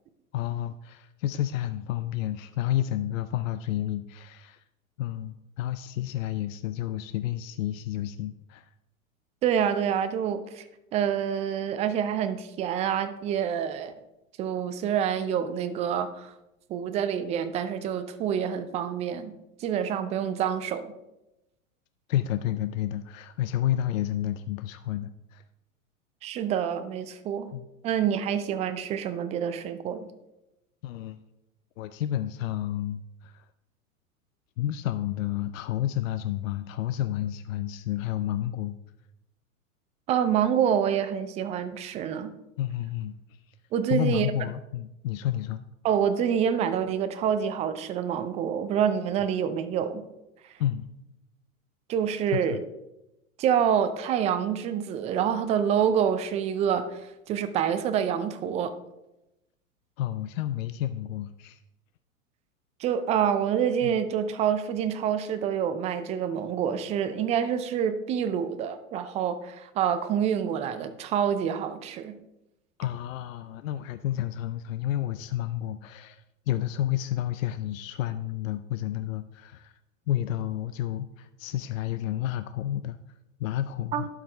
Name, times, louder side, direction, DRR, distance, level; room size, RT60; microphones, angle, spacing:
voice 1, 0.3-4.6 5.0-8.7 22.1-25.4 27.5-27.7 30.8-31.2 31.8-33.5 34.6-38.8 42.6-43.4 43.9-45.6 50.6-50.9 52.3-52.6 60.0-61.6 63.8-63.9 72.8-79.7 80.1-83.0 83.4-84.1, left 12 dB, 65° left, 11 dB, 0.5 m, -30 dB
voice 2, 9.4-10.6 10.9-13.9 14.4-16.3 16.7-19.3 19.6-20.9 26.2-27.5 27.8-30.1 40.1-42.3 43.7-44.3 45.8-50.0 51.9-52.6 53.4-57.0 57.3-58.7 62.8-72.2 83.9-84.0, right 8 dB, 15° right, 11 dB, 0.3 m, -27 dB
11.5 x 4.9 x 3.4 m, 0.92 s
hypercardioid pair, 95°, 42 cm